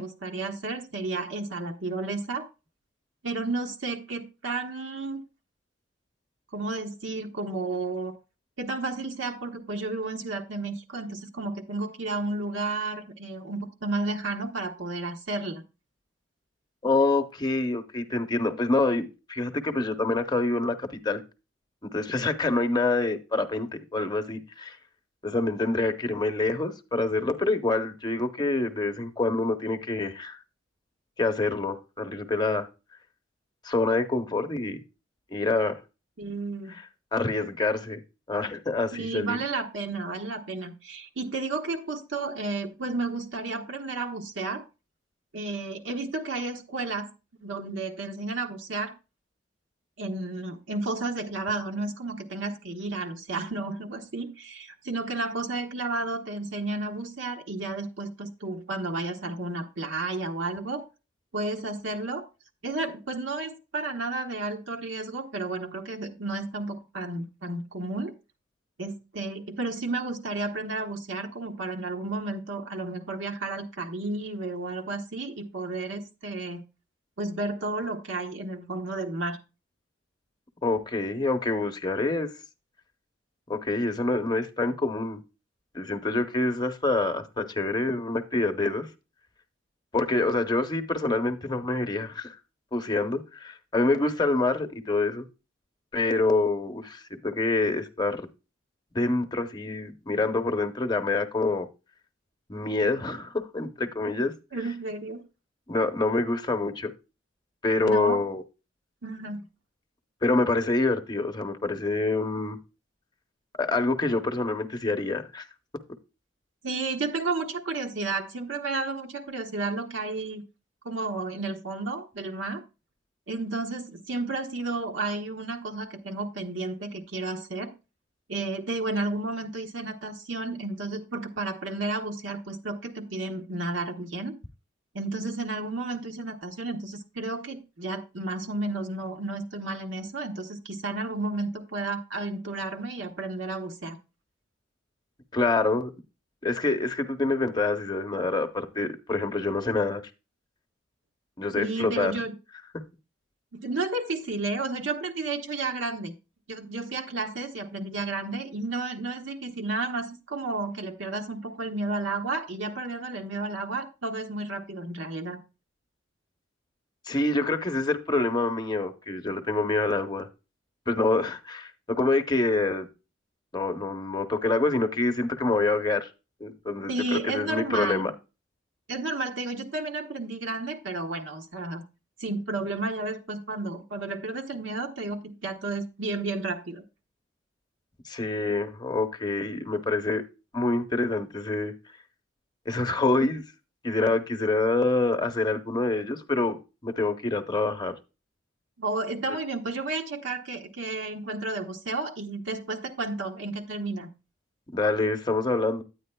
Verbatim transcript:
gustaría hacer sería esa, la tirolesa, pero no sé qué tan, ¿cómo decir? Como qué tan fácil sea porque pues yo vivo en Ciudad de México, entonces como que tengo que ir a un lugar eh, un poquito más lejano para poder hacerla. Ok, ok, te entiendo. Pues no, y fíjate que pues yo también acá vivo en la capital. Entonces pues acá no hay nada de parapente o algo así. Pues también tendría que irme lejos para hacerlo, pero igual yo digo que de vez en cuando uno tiene que, que hacerlo, salir de la zona de confort y ir a Mm. arriesgarse a así Sí, salir. vale la pena, vale la pena. Y te digo que justo, eh, pues me gustaría aprender a bucear. Eh, he visto que hay escuelas donde te enseñan a bucear en, en fosas de clavado, no es como que tengas que ir al océano o algo así, sino que en la fosa de clavado te enseñan a bucear y ya después, pues tú cuando vayas a alguna playa o algo, puedes hacerlo. Esa, pues no es para nada de alto riesgo, pero bueno, creo que no es tampoco tan, tan común. Este, pero sí me gustaría aprender a bucear como para en algún momento a lo mejor viajar al Caribe o algo así y poder, este, pues ver todo lo que hay en el fondo del mar. Ok, aunque bucear es, ok, eso no, no es tan común. Siento yo que es hasta, hasta chévere una actividad de esas. Porque, o sea, yo sí personalmente no me vería buceando. A mí me gusta el mar y todo eso, pero uf, siento que estar dentro, así, mirando por dentro, ya me da como miedo, entre comillas. ¿En serio? No, no me gusta mucho, ¿No? pero, Ajá. pero me parece divertido, o sea, me parece um, a- algo que yo personalmente sí haría. Sí, yo tengo mucha curiosidad, siempre me ha dado mucha curiosidad lo que hay como en el fondo del mar. Entonces, siempre ha sido, hay una cosa que tengo pendiente que quiero hacer. Eh, te digo, en algún momento hice natación, entonces, porque para aprender a bucear, pues creo que te piden nadar bien. Entonces, en algún momento hice natación, entonces creo que ya más o menos no, no estoy mal en eso. Entonces, quizá en algún momento pueda aventurarme y aprender a bucear. Claro, es que, es que tú tienes ventajas si sabes nadar, aparte, por ejemplo, yo no sé nadar, yo sé Y digo, flotar. yo, no es difícil, ¿eh? O sea, yo aprendí de hecho ya grande. Yo, yo fui a clases y aprendí ya grande y no, no es difícil, nada más es como que le pierdas un poco el miedo al agua y ya perdiéndole el miedo al agua, todo es muy rápido en realidad. Sí, yo creo que ese es el problema mío, que yo le tengo miedo al agua. Pues no, no como de que no, no, no toque el agua, sino que siento que me voy a ahogar. Entonces yo creo Sí, que ese es es mi normal, problema. es normal, te digo, yo también aprendí grande, pero bueno, o sea, sin problema ya después cuando, cuando le pierdes el miedo, te digo que ya todo es bien, bien rápido. Sí, ok, me parece muy interesante ese, esos hobbies. Quisiera, quisiera hacer alguno de ellos, pero me tengo que ir a trabajar. Oh, está muy bien, pues yo voy a checar qué, qué encuentro de buceo y después te cuento en qué termina. Dale, estamos hablando.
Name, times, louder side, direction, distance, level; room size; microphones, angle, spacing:
voice 1, 0.0-2.4 3.2-5.2 6.5-8.2 8.6-15.6 36.2-36.8 38.9-44.6 45.3-47.1 47.4-48.9 50.0-60.8 61.3-62.3 62.6-68.1 68.8-76.6 77.2-79.4 104.5-105.2 107.7-108.2 109.0-109.4 116.6-120.4 120.8-122.6 123.3-127.7 128.3-134.3 134.9-144.0 151.5-152.3 153.5-156.1 156.5-165.4 176.9-178.1 178.9-181.8 182.2-186.8 198.8-204.1, right 3 dB, 85° right, 0.9 m, -32 dB
voice 2, 16.8-21.2 21.8-24.8 25.2-30.4 31.2-32.7 33.6-34.8 35.3-35.8 37.1-38.0 38.3-39.4 80.6-82.3 83.5-85.2 85.7-88.9 89.9-92.4 92.7-95.3 95.9-98.3 98.9-101.7 102.5-104.3 105.7-106.9 107.6-108.4 110.2-112.6 113.6-115.5 145.3-145.9 146.4-150.0 151.4-152.1 167.1-170.3 170.9-172.9 173.5-176.1 176.4-178.1 188.0-190.2 190.5-191.7 192.7-193.4 193.8-196.6 196.8-197.9 204.7-205.8, left 2 dB, 20° left, 0.8 m, -26 dB
9.4 x 9.2 x 2.2 m
head